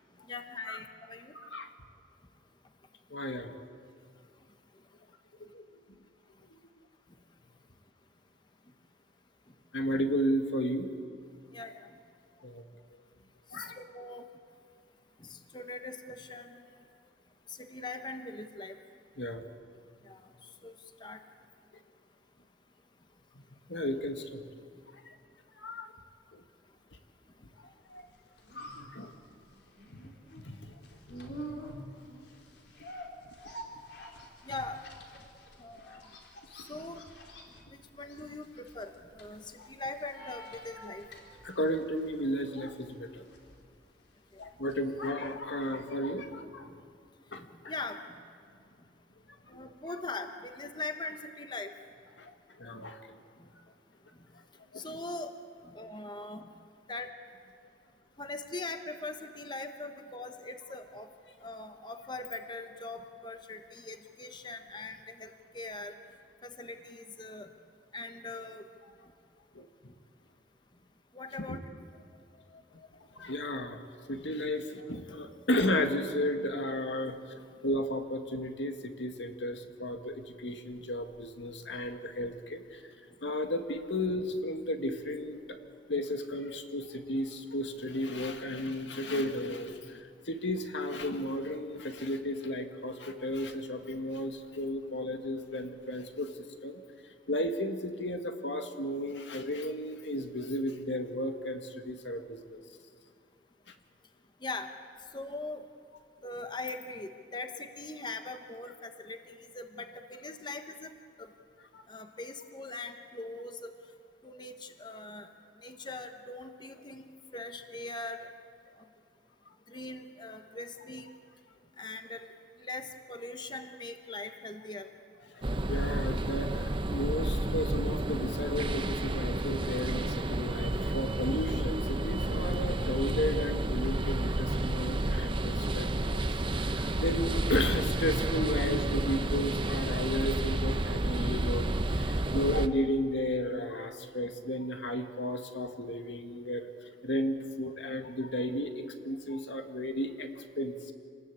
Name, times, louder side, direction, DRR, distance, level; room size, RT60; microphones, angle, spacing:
voice 1, 0.3-1.3 11.5-11.9 13.5-14.2 15.2-16.6 17.6-18.8 20.1-20.2 20.6-20.7 21.0-21.2 34.4-34.8 35.6-36.0 36.7-37.0 37.9-41.0 44.3-44.4 47.4-48.2 49.5-51.7 54.8-55.3 55.6-56.5 56.9-57.1 58.2-61.1 61.4-66.0 66.4-67.5 67.9-68.6 71.1-71.6 104.4-104.7 105.1-105.6 106.2-110.9 111.2-111.3 111.9-113.7 114.2-115.3 115.6-118.3 119.7-121.1 121.8-122.3 122.6-124.9 130.3-130.4, left 2 dB, 25° left, 7 dB, 1.2 m, -41 dB
voice 2, 1.3-1.7 3.1-3.5 5.4-5.8 9.7-10.9 12.4-12.6 13.5-13.8 19.2-19.4 23.4-23.5 23.7-24.4 25.6-25.9 26.3-26.4 27.9-28.0 28.9-29.1 29.9-30.0 30.4-30.7 39.6-39.7 41.4-43.2 44.4-46.7 47.3-47.4 49.5-49.7 52.2-52.3 52.6-53.2 54.7-54.9 69.5-69.7 71.5-71.6 72.5-72.6 73.2-73.8 74.1-77.2 77.6-82.8 83.2-85.6 85.9-96.3 96.6-96.8 97.3-102.6 125.3-136.2 136.7-146.7 147.0-150.7, left 1 dB, 90° left, 6 dB, 1.9 m, -33 dB
sound 1, 28.0-46.0 46.3-46.4, equal, 70° left, 3.7 m, -49 dB
sound 2, 40.1-41.6, left 2 dB, 55° left, 5.8 m, -49 dB
sound 3, 125.4-142.7, right 1 dB, 30° right, 0.8 m, -31 dB
27.5 x 20.0 x 8.5 m, 2.3 s
head